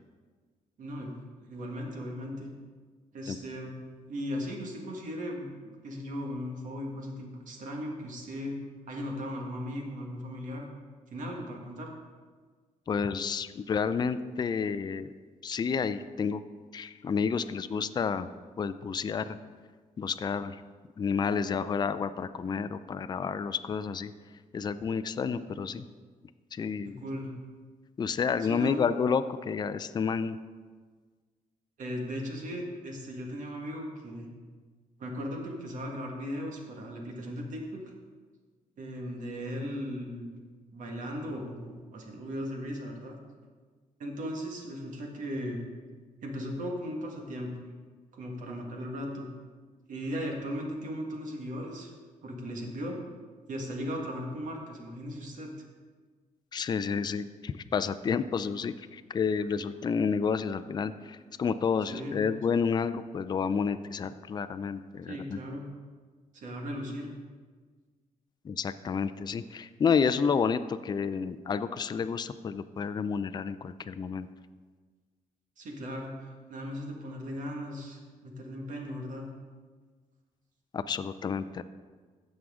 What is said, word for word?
No, igualmente, obviamente. Este, y así que usted considere, qué sé yo, un hobby, un pasatiempo extraño que usted haya notado en algún amigo, en algún familiar. ¿Tiene algo para contar? Pues realmente sí, ahí tengo amigos que les gusta pues bucear, buscar animales debajo del agua para comer o para grabarlos, cosas así. Es algo muy extraño, pero sí, Qué sí. cool. ¿Usted, algún Suena, amigo, algo loco que diga, este man, eh, de hecho, sí, este, yo tenía un amigo que me acuerdo que empezaba a grabar videos para la aplicación de TikTok, em, de él bailando o, o haciendo videos de risa, ¿verdad? Entonces resulta que empezó todo como un pasatiempo, como para matar el rato. Y de ahí, actualmente tiene un montón de seguidores porque le sirvió y hasta ha llegado a trabajar con marcas, imagínese usted. sí, sí, sí, pasatiempos, o sí, que resulten en negocios al final? Es como todo, si usted Sí, es bueno en algo, pues lo va a monetizar claramente, sí, ¿verdad? claro, se va a relucir. Exactamente, sí. No, y eso es lo bonito, que algo que a usted le gusta, pues lo puede remunerar en cualquier momento. Sí, claro, nada más es de ponerle ganas, meterle empeño, ¿verdad? Absolutamente.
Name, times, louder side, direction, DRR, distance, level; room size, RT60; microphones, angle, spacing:
voice 1, 0.8-1.1 1.4-2.5 3.1-3.8 4.1-8.6 8.9-10.7 11.1-11.9 26.9-27.3 28.4-28.8 31.8-34.3 35.0-37.8 38.8-40.3 40.7-43.2 44.0-45.7 46.2-47.5 48.1-49.3 49.9-51.9 52.2-53.0 53.5-55.5 61.9-62.3 65.1-65.7 66.3-67.2 75.6-79.3, equal, 70° right, 1 dB, 1.7 m, -37 dB
voice 2, 12.9-15.1 15.4-16.4 16.7-18.3 18.6-19.4 20.0-20.6 21.0-24.1 24.5-25.8 26.5-27.0 28.0-30.4 56.5-65.4 68.4-74.3 80.7-81.6, left 6 dB, 30° left, 12 dB, 0.4 m, -30 dB
15.0 x 6.3 x 3.7 m, 1.5 s
cardioid pair, 120°, 14 cm